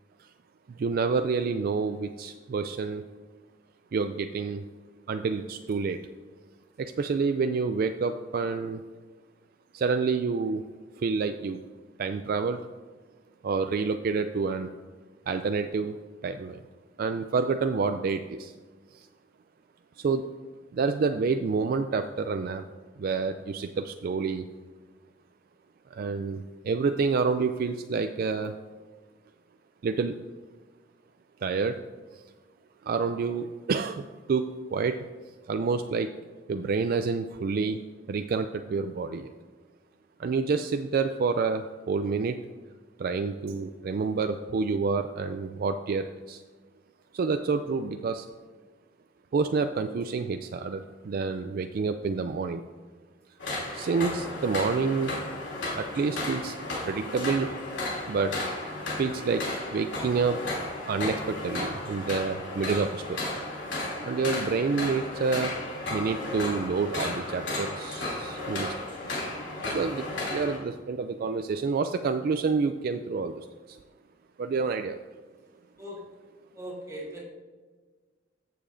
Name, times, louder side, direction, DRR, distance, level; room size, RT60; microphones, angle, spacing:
voice 1, 0.7-3.0 3.9-4.6 5.1-6.0 6.8-8.8 9.7-10.6 11.0-11.6 12.0-12.6 13.4-14.7 15.3-16.0 16.2-16.6 17.0-18.5 18.9-19.1 20.0-20.3 20.7-22.7 23.0-24.5 25.9-28.6 29.8-30.2 31.4-31.8 32.1-32.2 32.8-35.1 35.5-36.1 36.5-37.8 38.1-39.3 40.2-42.4 43.0-46.4 47.1-48.3 49.3-52.6 53.7-55.2 55.7-56.6 56.9-57.5 58.1-58.4 59.0-60.4 60.9-63.3 64.0-65.5 65.9-68.7 69.6-73.8 74.4-75.0, right 4 dB, 55° right, 8 dB, 0.3 m, -28 dB
sound 1, 53.4-70.6, left 2 dB, 85° left, 2.8 m, -34 dB
voice 2, 76.5-77.2, equal, 20° right, -3 dB, 1.8 m, -39 dB
14.0 x 6.8 x 2.6 m, 1.4 s
head